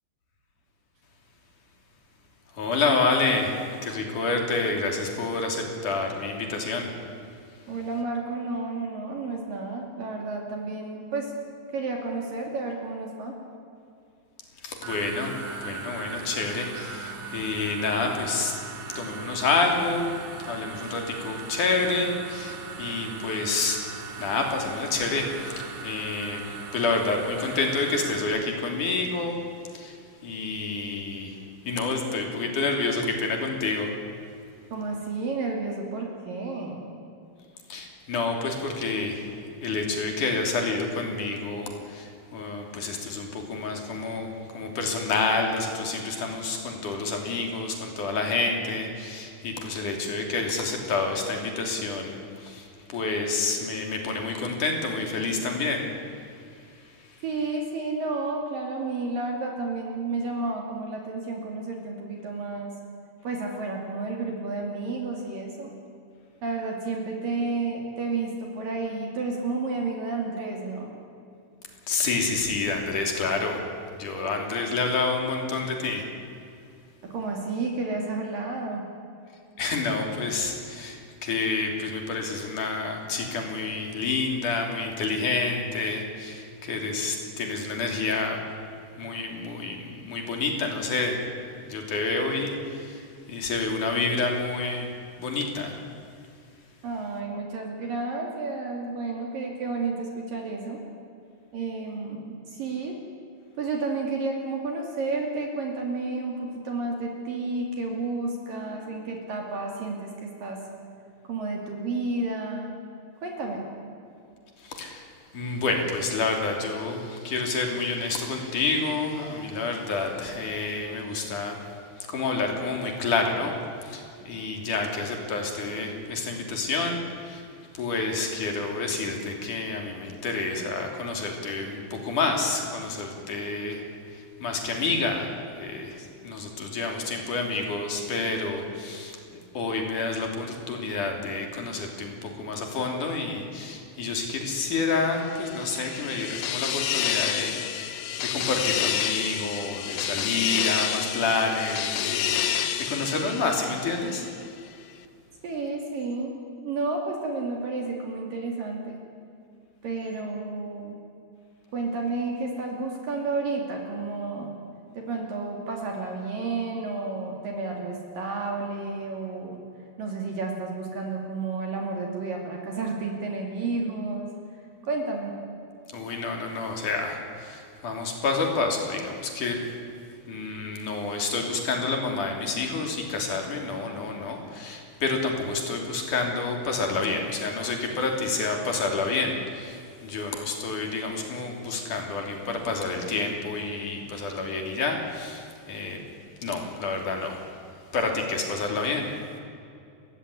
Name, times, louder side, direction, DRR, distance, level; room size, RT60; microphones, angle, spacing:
voice 1, 2.5-7.0 14.6-29.4 29.7-33.9 37.7-57.2 71.9-73.6 73.9-76.1 79.6-88.4 88.9-91.2 91.6-94.9 95.2-95.8 114.6-115.1 115.3-127.5 127.7-139.2 139.5-152.4 152.8-154.3 175.9-179.7 180.3-196.0 196.4-197.6 197.9-199.2, left 3 dB, 45° left, 2 dB, 4.3 m, -29 dB
voice 2, 7.7-11.3 11.7-13.4 34.7-36.9 57.2-62.7 63.2-65.7 66.4-70.9 77.0-78.9 96.8-100.8 101.5-103.0 103.6-110.6 111.3-112.7 113.2-113.7 155.4-156.3 156.6-159.0 159.8-161.0 161.7-164.5 164.9-169.6 170.0-174.3 174.9-175.3, right 3 dB, 55° right, 1 dB, 3.9 m, -31 dB
sound 1, 14.8-28.2, right 5 dB, 80° right, 4.7 m, -39 dB
sound 2, 145.2-154.3, left 10 dB, 70° left, 2.4 m, -29 dB
29.5 x 15.5 x 9.8 m, 2.5 s
omnidirectional pair, 5.2 m